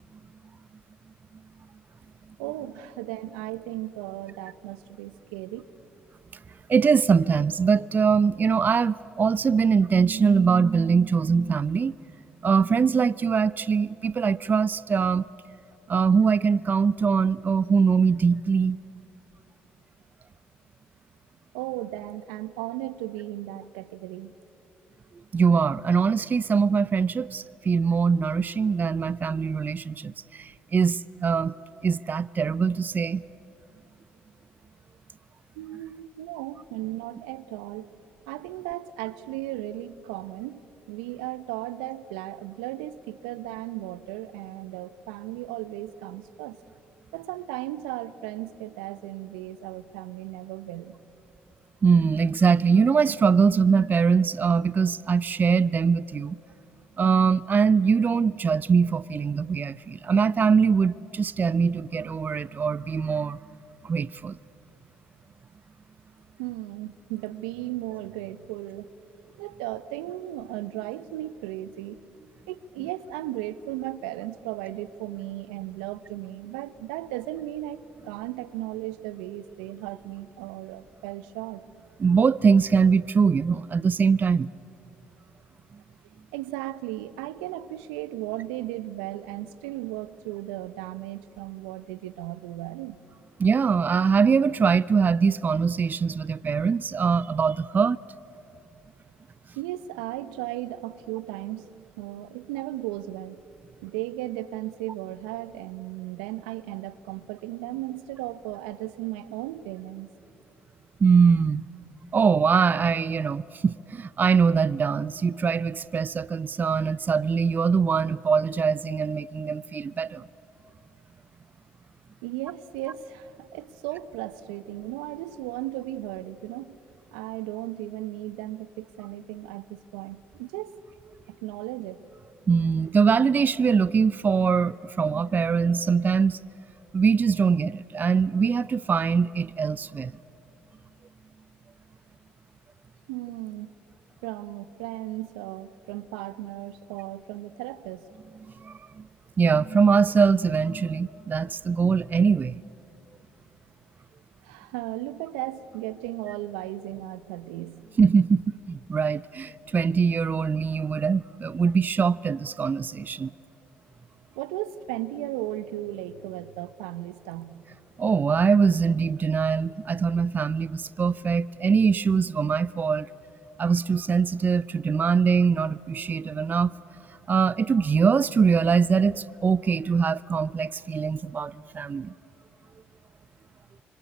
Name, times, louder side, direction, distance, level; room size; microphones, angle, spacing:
voice 1, 2.4-5.7 21.5-24.3 35.6-38.0 38.3-46.6 47.1-51.0 66.4-68.9 69.1-72.0 72.5-81.6 86.3-93.0 99.6-101.7 102.0-103.4 103.8-110.1 122.2-126.8 127.1-130.7 131.3-132.1 143.1-143.7 144.2-148.1 154.4-157.9 164.3-167.5, right 15 dB, 80° right, 0.7 m, -36 dB
voice 2, 6.7-12.0 12.4-15.2 15.9-18.8 25.3-31.5 31.8-33.2 51.8-56.4 57.0-63.4 63.8-64.4 82.0-84.5 93.4-98.0 111.0-111.6 112.1-120.2 132.5-136.4 136.9-140.1 148.6-149.0 149.4-152.6 158.0-163.3 168.0-173.1 173.6-176.7 177.3-182.1, right 5 dB, 35° right, 0.5 m, -22 dB
27.5 x 25.0 x 8.4 m
hypercardioid pair, 55°, 5 cm